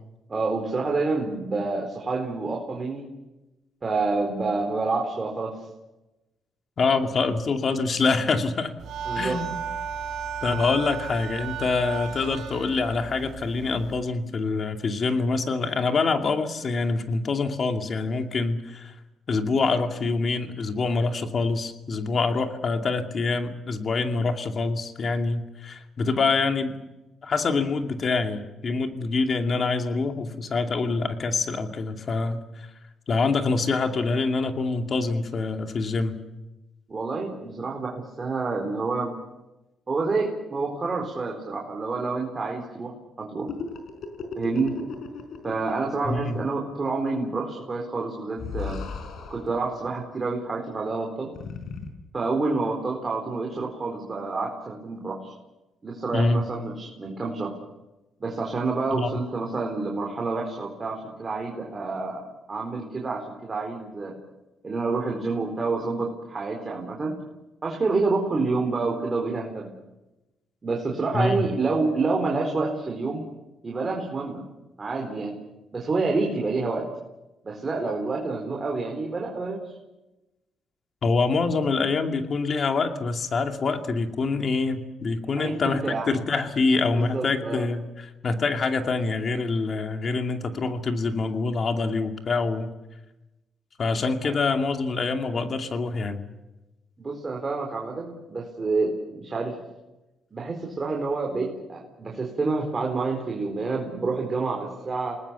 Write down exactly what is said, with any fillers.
اه وبصراحة دايما ب- صحابي بيبقوا أقوى مني، فما بلعبش بقى خلاص. اه بخ- بتقول خلاص مش لاعب. بالظبط. طب هقول لك حاجة، انت تقدر تقول لي على حاجة تخليني انتظم في ال- في الجيم مثلا؟ انا بلعب اه بس يعني مش منتظم خالص، يعني ممكن اسبوع اروح في يومين، اسبوع ما اروحش خالص، اسبوع اروح ثلاث ايام، اسبوعين ما اروحش خالص يعني. بتبقى يعني حسب المود بتاعي، في مود بيجيلي ان انا عايز اروح، وفي ساعات اقول اكسل او كده. فلو عندك نصيحة تقولها لي ان انا اكون منتظم في في الجيم. والله بصراحة بحسها اللي هو، هو زي هو قرار شوية بصراحة، اللي هو لو أنت عايز تروح هتروح، فاهمني؟ فأنا صراحة بحس أنا طول عمري ما بروحش كويس خالص، وبالذات آم، كنت بلعب سباحة كتير أوي في حياتي، بعدها بطلت. فأول ما بطلت على طول ما بقتش أروح خالص بقى، قعدت سنتين ما بروحش. لسه رايح امم مثلا من ش- من كام شهر. بس عشان انا بقى وصلت مثلا لمرحله وحشه وبتاع، عشان كده عايز أ- اعمل كده، عشان كده عايز ان انا اروح الجيم وبتاع واظبط حياتي عامه. عشان كده بقيت اروح كل يوم بقى وكده، وبقيت اهتم. بس بصراحه يعني لو لو ملهاش وقت في اليوم يبقى لا مش مهمه، عادي يعني. بس هو يا ريت يبقى ليها وقت. بس لا، لو الوقت مزنوق قوي يعني يبقى لا بلاش. هو معظم الأيام بيكون ليها وقت، بس عارف وقت بيكون إيه؟ بيكون عايز أنت محتاج ترتاح. ترتاح فيه، أو بالظبط محتاج اه. ت... محتاج حاجة تانية غير ال... غير إن أنت تروح وتبذل مجهود عضلي وبتاع و... فعشان كده معظم الأيام ما بقدرش أروح يعني. بص انا فاهمك عامه، بس مش عارف. بحس بصراحه ان هو بقيت بسستمها في ميعاد معين في اليوم. يعني انا بروح الجامعه الساعه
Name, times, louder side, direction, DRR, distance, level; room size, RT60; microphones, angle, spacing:
voice 1, 0.3-3.1 3.8-5.6 9.1-9.4 36.9-39.1 39.9-43.5 44.4-44.8 45.4-48.8 49.3-51.3 52.1-55.3 55.8-57.6 58.2-62.2 62.5-64.1 64.6-67.2 67.6-69.7 70.6-73.3 73.6-74.4 74.8-75.3 75.7-76.9 77.4-79.7 85.2-86.1 86.9-87.7 94.2-94.3 97.0-99.6 100.3-105.2, right 3 dB, 30° right, 0 dB, 4.3 m, -28 dB
voice 2, 6.8-8.7 9.2-9.5 10.4-18.9 19.3-26.8 27.2-32.7 33.1-36.2 46.1-46.4 56.1-56.4 58.9-59.1 71.1-71.5 81.0-92.7 93.8-96.2, left 4 dB, 45° left, 5 dB, 2.5 m, -25 dB
sound 1, 8.8-14.0, right 7 dB, 75° right, 3.3 m, -35 dB
sound 2, 43.4-45.8 46.0-46.2 48.4-49.6 51.3-51.9, left 5 dB, 65° left, 4.6 m, -36 dB
29.0 x 19.5 x 7.2 m, 1.0 s
cardioid pair, 90°, 0 cm